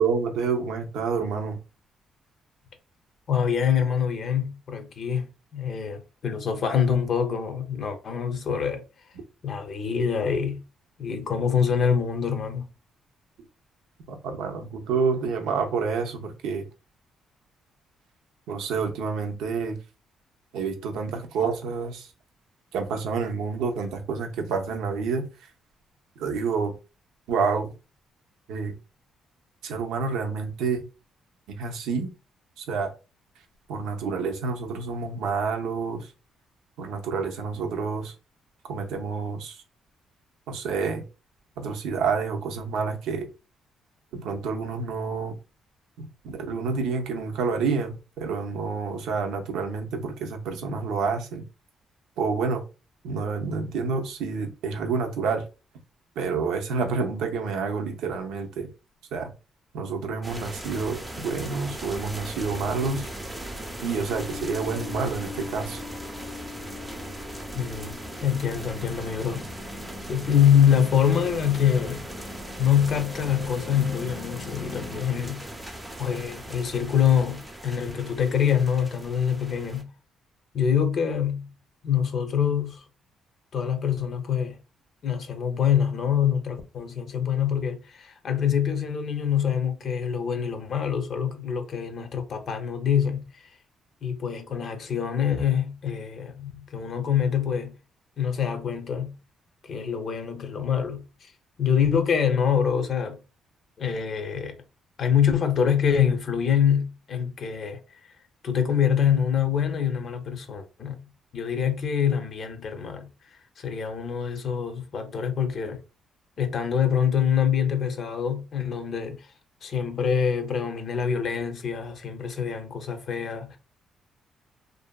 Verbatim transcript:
Todo Mateo, ¿cómo has estado, hermano? Bueno, bien, hermano, bien, por aquí, eh, filosofando un poco, ¿no? Sobre la vida y, y cómo funciona el mundo, hermano. Ah, hermano, justo te llamaba por eso, porque, no sé, últimamente he visto tantas cosas que han pasado en el mundo, tantas cosas que pasan en la vida. Yo digo, wow, el ser humano realmente es así. O sea, por naturaleza nosotros somos malos, por naturaleza nosotros cometemos, no sé, atrocidades o cosas malas que de pronto algunos no, algunos dirían que nunca lo harían, pero no, o sea, naturalmente porque esas personas lo hacen. O bueno, no, no entiendo si es algo natural, pero esa es la pregunta que me hago literalmente. O sea, nosotros hemos nacido buenos o hemos nacido malos, y o sea, que sería bueno o malo en este caso. Mm, Entiendo, entiendo, mi bro. Y La forma en la que uno capta las cosas influye mucho y también, pues, el círculo en el que tú te crías, ¿no? Estando desde pequeño. Yo digo que nosotros, todas las personas, pues, nacemos buenas, ¿no? Nuestra conciencia es buena porque al principio, siendo niños, no sabemos qué es lo bueno y lo malo, solo lo que nuestros papás nos dicen. Y pues con las acciones eh, que uno comete, pues no se da cuenta qué es lo bueno y qué es lo malo. Yo digo que no, bro, o sea, eh, hay muchos factores que influyen en que tú te conviertas en una buena y una mala persona. Yo diría que el ambiente, hermano, sería uno de esos factores porque estando de pronto en un ambiente pesado, en donde siempre predomine la violencia, siempre se vean cosas feas,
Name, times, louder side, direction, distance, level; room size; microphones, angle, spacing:
voice 1, 0.0-1.6 14.1-16.6 18.5-19.8 20.5-22.1 22.7-25.2 26.2-26.7 27.3-27.7 28.5-28.7 29.6-30.8 31.5-32.1 32.6-32.9 33.7-36.1 36.8-38.1 38.7-39.6 40.5-41.0 41.6-43.3 44.1-45.3 46.0-51.4 52.2-52.6 53.0-55.4 56.2-58.7 59.1-59.3 59.7-63.1 63.8-65.8, right 5 dB, 90° right, 0.6 m, -28 dB
voice 2, 3.3-8.8 9.4-10.6 11.0-12.6 67.5-69.5 70.1-72.1 72.6-75.5 76.0-79.9 80.5-81.5 81.8-82.8 83.5-84.6 85.0-93.5 94.0-97.8 98.2-99.2 99.7-101.1 101.6-103.2 103.8-104.6 105.0-107.8 108.4-111.1 111.3-113.1 113.6-115.8 116.4-119.3 119.6-123.6, left 8 dB, 55° left, 0.6 m, -25 dB
sound 1, 60.2-79.8, right 1 dB, 10° right, 0.6 m, -39 dB
sound 2, 64.1-75.1, left 4 dB, 90° left, 0.8 m, -42 dB
2.7 x 2.4 x 2.2 m
cardioid pair, 90°, 0 cm